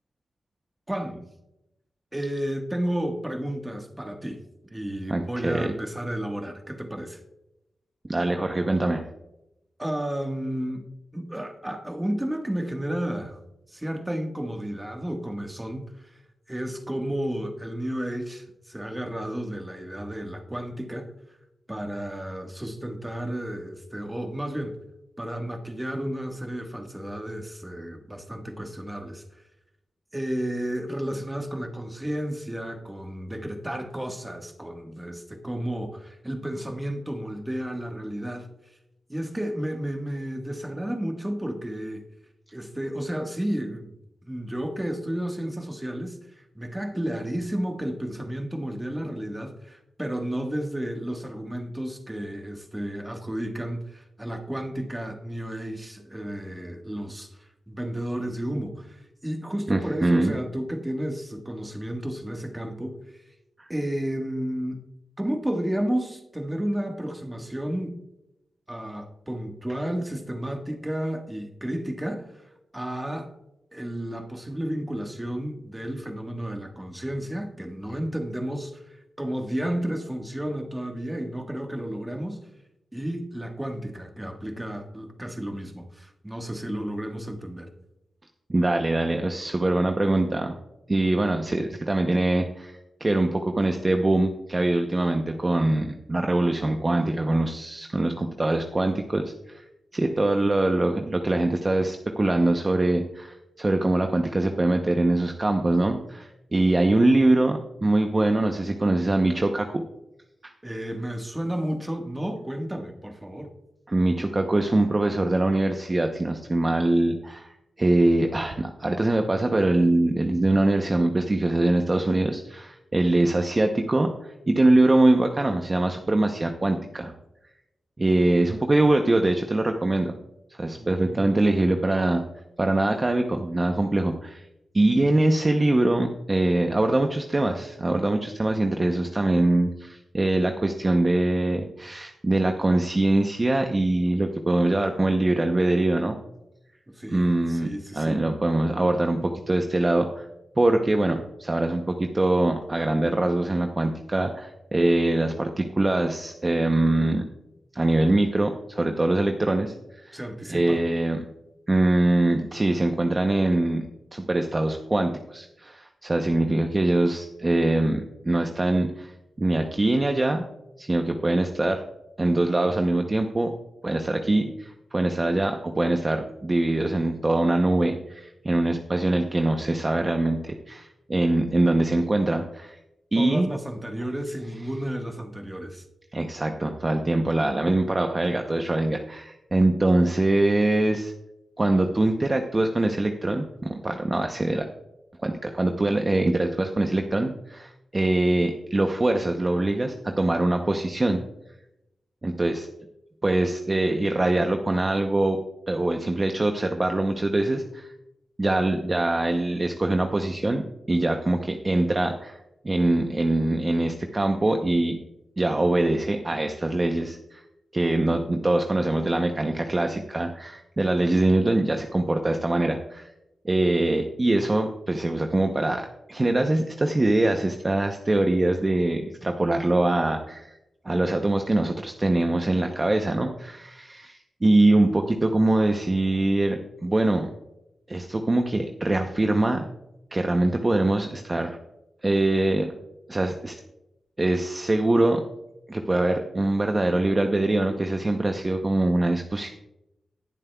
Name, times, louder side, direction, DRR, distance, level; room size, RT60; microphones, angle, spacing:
voice 1, 0.9-1.3 2.1-4.4 4.7-7.2 9.8-10.8 11.1-13.4 13.7-16.2 16.5-21.4 21.7-24.8 25.2-29.2 30.1-38.5 39.1-42.0 42.5-43.9 44.2-63.2 63.7-64.8 65.2-68.0 68.7-73.3 73.7-82.5 82.9-87.7 110.6-113.5 130.8-131.3 146.9-148.2 160.1-160.8 183.1-185.8, right 1 dB, 15° right, 3 dB, 1.4 m, -32 dB
voice 2, 5.1-5.7 8.1-9.0 59.7-60.4 63.6-63.7 88.5-90.5 90.9-99.6 99.9-109.8 110.4-110.5 113.9-127.1 128.0-130.2 130.5-132.2 132.6-134.4 134.7-146.2 147.1-147.7 147.9-150.2 150.6-157.2 157.7-160.2 160.5-161.2 161.7-163.9 164.1-169.1 169.4-170.4 170.8-171.8 172.2-173.5 173.8-182.8 183.1-183.5 186.1-191.1 191.6-194.6 195.2-201.2 202.2-202.7 203.2-205.4 205.7-207.9 208.4-210.6 210.9-212.4 212.6-215.0 215.4-217.5 217.7-223.1 223.4-225.8 226.1-230.6 230.8-237.3 237.9-239.6 240.1-241.6 242.0-242.7 243.1-243.6 244.2-245.2 245.7-249.5, right 2 dB, 30° right, 4 dB, 0.7 m, -23 dB
19.5 x 7.3 x 2.3 m, 0.88 s
cardioid pair, 85°, 0 cm